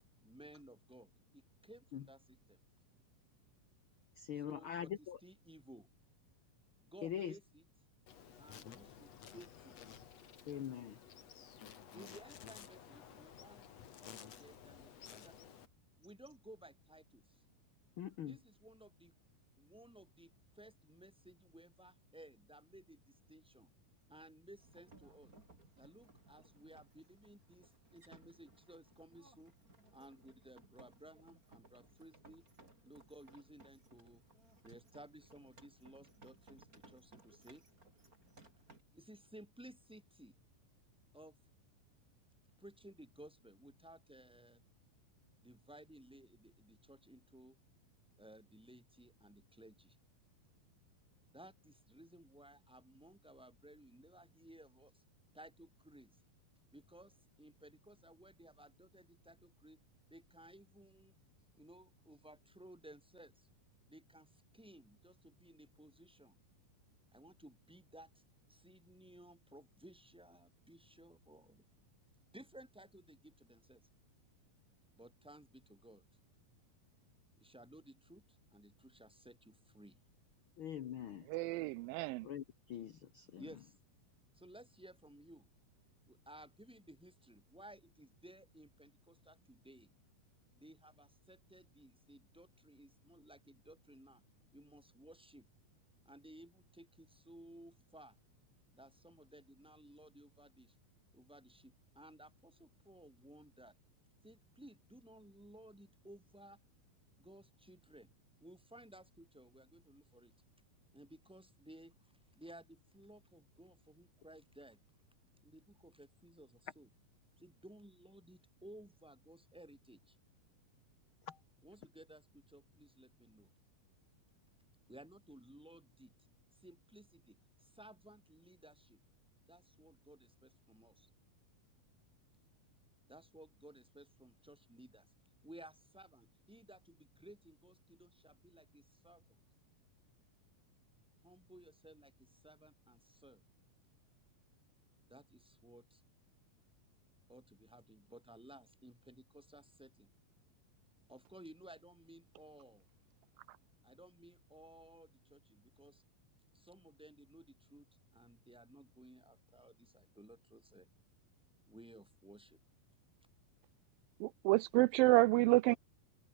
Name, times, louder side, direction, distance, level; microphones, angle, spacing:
voice 1, 0.2-2.6 4.3-5.9 6.8-7.6 8.4-10.0 11.9-13.7 14.0-15.3 16.0-17.4 18.2-19.1 19.6-23.7 24.1-25.3 25.8-29.5 29.9-32.4 32.8-34.2 34.6-37.6 38.9-40.3 41.1-41.4 42.6-44.6 45.4-47.6 48.2-50.0 51.3-55.0 55.3-56.2 56.7-59.8 60.1-61.2 61.6-63.5 63.9-66.4 67.1-68.2 68.5-71.6 72.3-73.8 75.0-76.0 77.4-80.0 83.4-83.8 84.3-85.5 86.1-89.9 90.5-94.2 94.5-95.5 96.0-98.2 98.7-100.8 101.1-103.7 104.2-106.6 107.2-108.1 108.4-110.3 110.9-114.8 115.4-116.9 117.4-120.2 121.6-123.5 124.9-126.1 126.5-129.0 129.5-131.1 133.1-135.1 135.4-139.4 141.2-143.4 145.1-146.0 147.3-150.1 151.1-152.9 153.8-156.0 156.5-157.9 158.1-160.9 161.7-162.6 165.7-165.8, right 1 dB, ahead, 2.7 m, -58 dB
voice 2, 4.2-5.2 7.0-7.3 10.5-11.0 18.0-18.4 80.6-81.3 82.2-83.4 121.3-121.4, left 9 dB, 80° left, 1.1 m, -43 dB
Insect, 8.1-15.7, left 9 dB, 55° left, 2.8 m, -55 dB
sound 1, 24.6-38.8, right 2 dB, 25° right, 5.6 m, -64 dB
voice 3, 81.3-82.3 164.2-165.8, right 22 dB, 90° right, 2.3 m, -29 dB
omnidirectional pair, 4.0 m